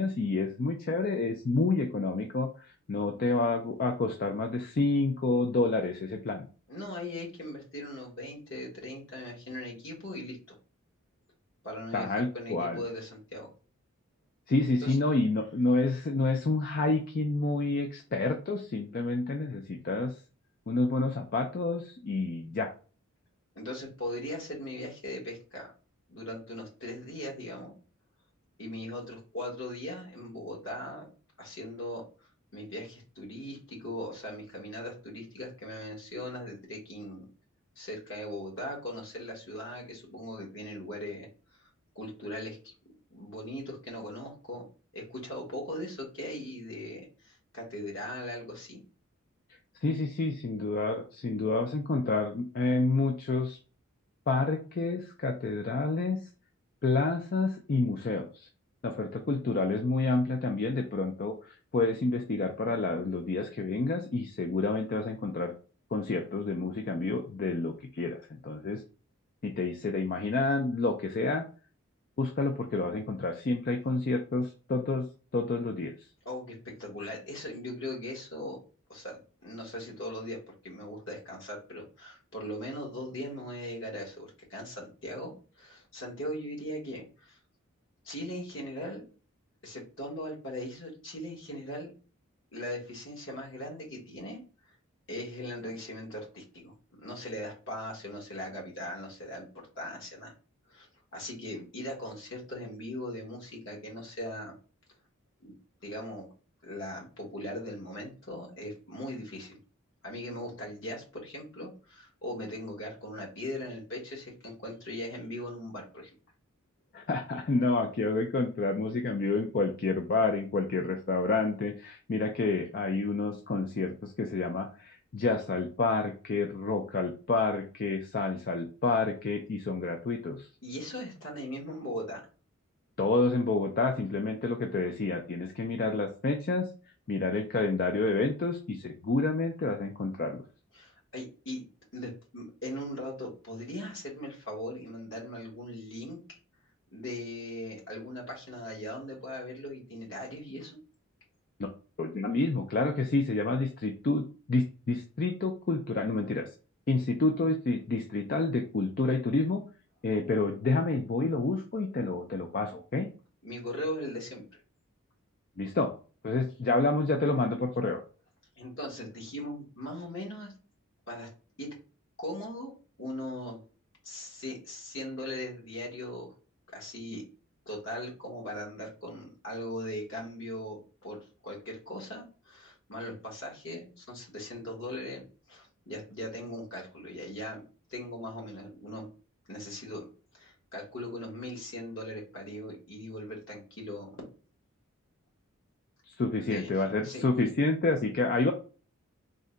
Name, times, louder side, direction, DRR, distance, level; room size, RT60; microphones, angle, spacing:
voice 1, 0.0-6.5 11.9-12.8 14.5-20.1 20.7-22.7 49.8-53.6 54.3-56.2 56.8-58.5 58.8-65.5 65.9-68.8 69.4-71.4 72.2-75.1 75.3-75.9 116.9-130.5 133.0-136.7 137.1-140.4 152.0-154.2 154.5-156.5 156.9-159.7 160.0-163.1 165.6-166.0 166.2-168.0 196.1-198.5, left 3 dB, 40° left, 4 dB, 0.4 m, -29 dB
voice 2, 6.7-10.4 11.6-13.5 14.8-15.0 23.5-25.7 26.1-27.7 28.6-31.0 31.4-32.0 32.5-37.3 37.8-41.3 41.9-42.7 43.1-44.6 44.9-48.8 76.2-78.6 78.9-87.4 88.0-89.0 89.6-91.9 92.5-94.4 95.1-99.5 99.7-100.3 100.7-104.5 105.4-105.5 105.8-106.3 106.6-109.6 110.0-116.1 130.6-132.2 140.7-141.7 141.9-146.2 146.9-150.8 163.4-164.4 168.6-170.5 171.1-171.3 171.6-171.7 172.2-172.7 173.0-173.6 174.0-176.3 176.7-177.2 177.7-185.2 185.5-187.6 187.9-189.1 189.5-190.0 190.3-194.1 196.4-197.2, left 1 dB, 60° left, -2 dB, 1.4 m, -39 dB
3.7 x 2.1 x 3.7 m, 0.36 s
head